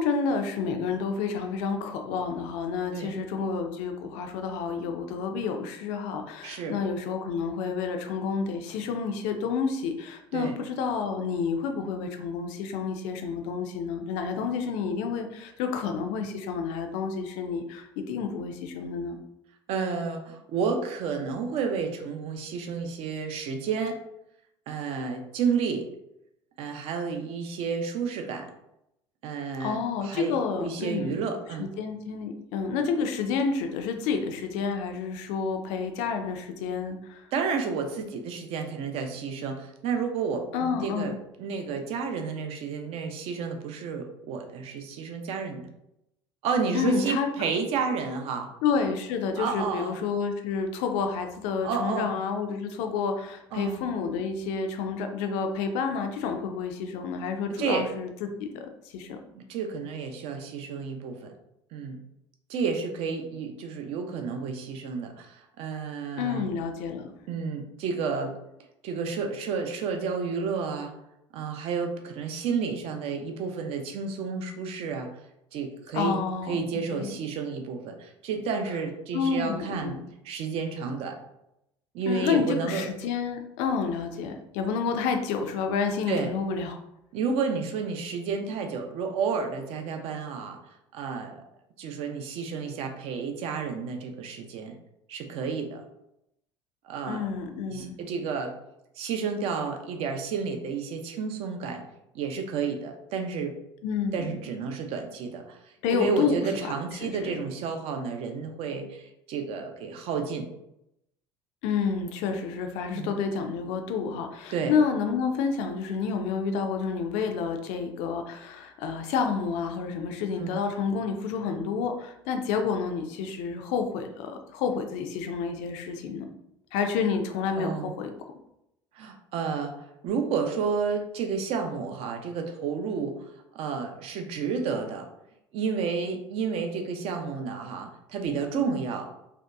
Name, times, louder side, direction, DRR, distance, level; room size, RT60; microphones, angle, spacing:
voice 1, 0.0-19.2 29.6-31.2 31.6-37.2 40.5-41.1 46.7-47.3 48.6-58.7 58.9-59.2 66.2-67.1 75.9-76.6 76.9-77.2 79.1-80.0 82.1-86.8 97.1-98.0 103.8-104.4 105.8-106.7 107.0-107.3 111.6-126.2 126.7-128.1, left 5 dB, 55° left, 5 dB, 0.4 m, -29 dB
voice 2, 6.4-6.8 10.3-10.6 19.7-24.0 24.7-25.8 26.6-28.5 29.2-31.7 37.3-45.7 46.4-48.5 49.4-50.0 51.6-52.1 53.5-53.9 57.6-57.9 59.3-61.3 61.7-62.0 62.5-66.5 67.3-68.3 68.8-70.9 71.3-75.1 75.5-76.2 76.5-80.0 80.2-81.2 81.9-82.9 86.1-86.3 87.1-90.6 90.9-91.4 91.8-94.7 95.1-95.8 96.8-97.3 97.7-98.6 99.0-101.8 102.1-103.5 104.1-110.5 112.9-113.1 114.5-114.7 120.4-120.6 127.6-127.9 129.0-129.7 130.0-133.1 133.5-135.1 135.5-139.1, right 5 dB, 45° right, 4 dB, 0.4 m, -31 dB
2.7 x 2.1 x 2.3 m, 0.82 s
figure-of-eight pair, 65°, 14 cm